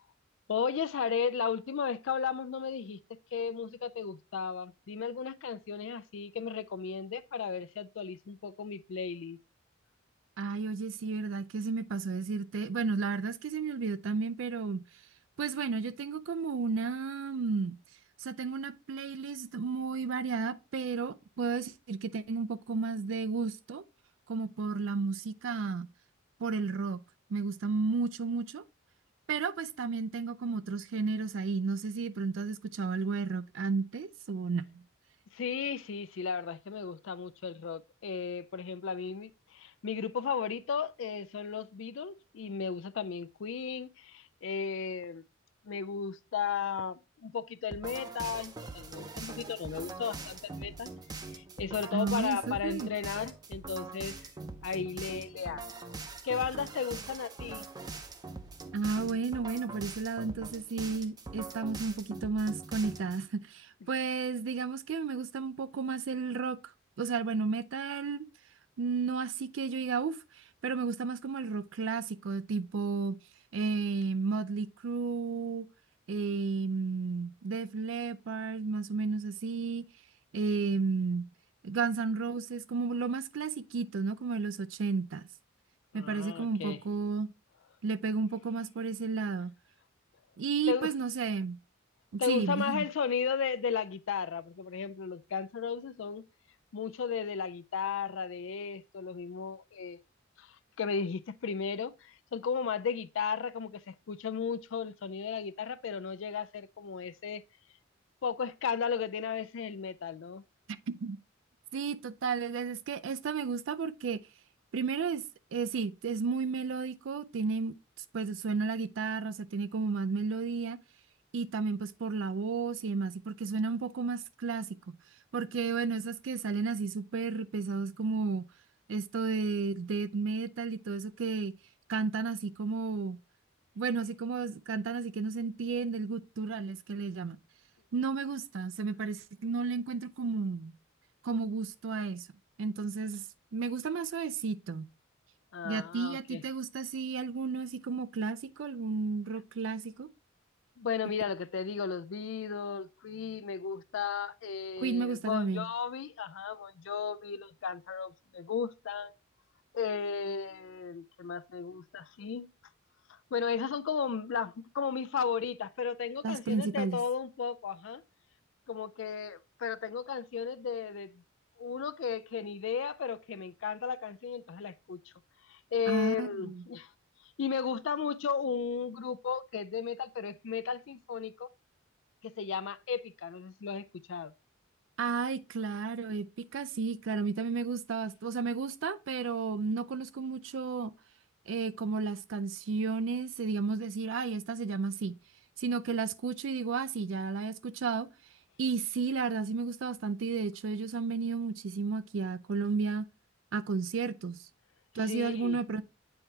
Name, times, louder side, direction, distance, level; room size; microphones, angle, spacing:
voice 1, 0.5-3.0 3.3-9.4 35.3-45.2 45.6-50.9 51.3-54.2 54.6-55.6 56.2-57.7 85.9-86.8 90.7-90.9 92.2-96.2 96.7-100.0 100.4-107.4 108.2-110.4 145.5-146.4 150.8-159.1 159.7-162.5 163.3-168.0 168.7-171.2 171.6-175.0 175.5-176.9 177.4-181.5 182.2-184.3 205.1-205.6, left 6 dB, 70° left, 0.4 m, -35 dB
voice 2, 10.4-14.8 15.4-17.8 18.2-23.8 24.3-25.9 26.4-27.0 27.3-28.6 29.3-34.8 51.9-52.9 58.7-66.6 67.0-68.3 68.8-70.2 70.6-73.2 73.5-75.7 76.1-79.8 80.3-81.3 81.6-85.3 85.9-87.3 87.8-89.5 90.4-91.6 92.1-92.9 110.7-111.2 111.7-114.2 114.7-115.2 115.5-117.7 118.1-120.8 121.3-124.7 125.3-128.4 128.9-131.5 131.9-133.2 133.8-137.4 137.9-140.7 141.2-142.3 142.6-143.2 143.5-144.9 145.6-150.1 154.8-155.7 166.2-167.0 175.9-176.6 185.0-186.3 186.5-190.9 191.5-195.2 195.6-198.1 198.6-203.0 203.5-204.4 204.9-205.8, right 4 dB, 70° right, 0.4 m, -33 dB
sound 1, 47.7-63.2, right 3 dB, 20° right, 0.6 m, -43 dB
7.8 x 4.5 x 2.7 m
head